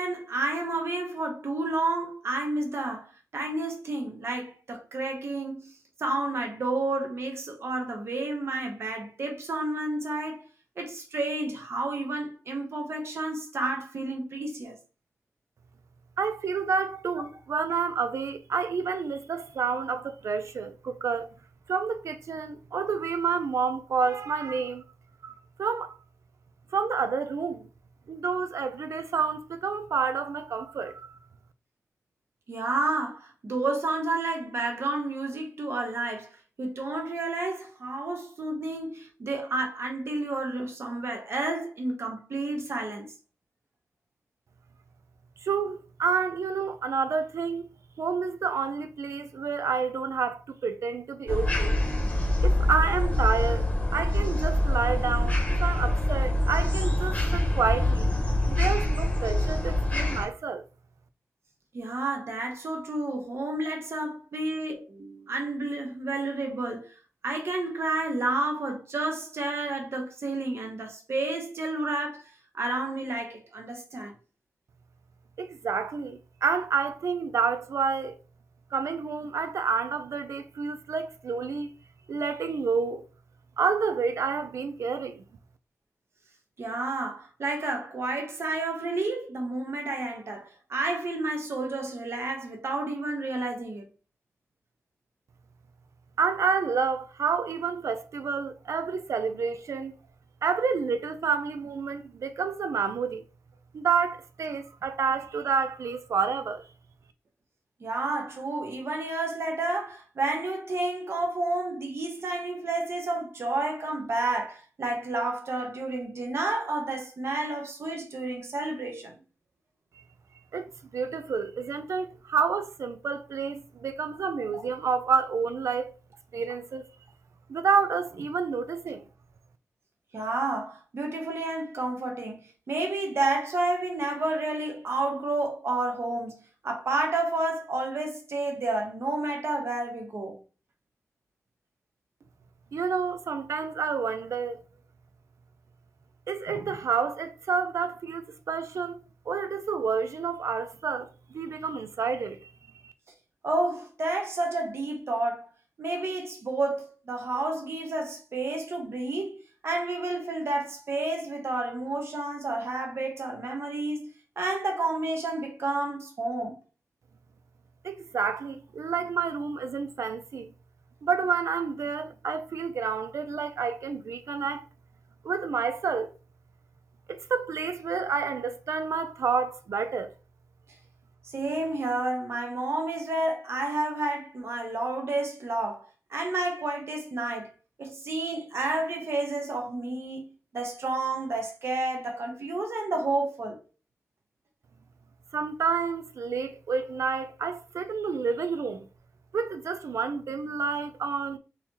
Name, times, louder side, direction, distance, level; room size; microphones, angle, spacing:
voice 1, 0.0-5.7 6.0-10.4 10.8-14.8 32.5-43.1 61.7-67.0 67.2-74.1 86.6-93.9 107.8-119.1 130.1-140.4 153.4-155.5 155.8-159.4 159.6-164.1 164.4-166.6 181.2-187.5 187.8-193.6, right 2 dB, 55° right, 0.9 m, -30 dB
voice 2, 16.2-21.3 21.7-24.8 25.2-25.3 25.6-26.0 26.7-27.7 28.1-31.2 45.4-47.7 48.0-51.8 52.4-58.1 58.5-60.6 75.4-78.2 78.7-81.7 82.1-83.0 83.6-85.2 96.2-100.0 100.4-103.2 103.7-106.6 120.5-120.7 120.9-125.9 126.3-126.8 127.5-129.1 142.7-144.6 146.3-149.0 149.3-152.5 152.8-152.9 167.8-170.5 171.0-174.7 175.2-176.1 177.1-180.1 195.3-198.9 199.3-201.4, right 5 dB, 75° right, 0.4 m, -29 dB
sound 1, 51.3-60.3, left 1 dB, 30° left, 0.9 m, -25 dB
3.9 x 2.8 x 2.9 m
wide cardioid pair, 150°, 5 cm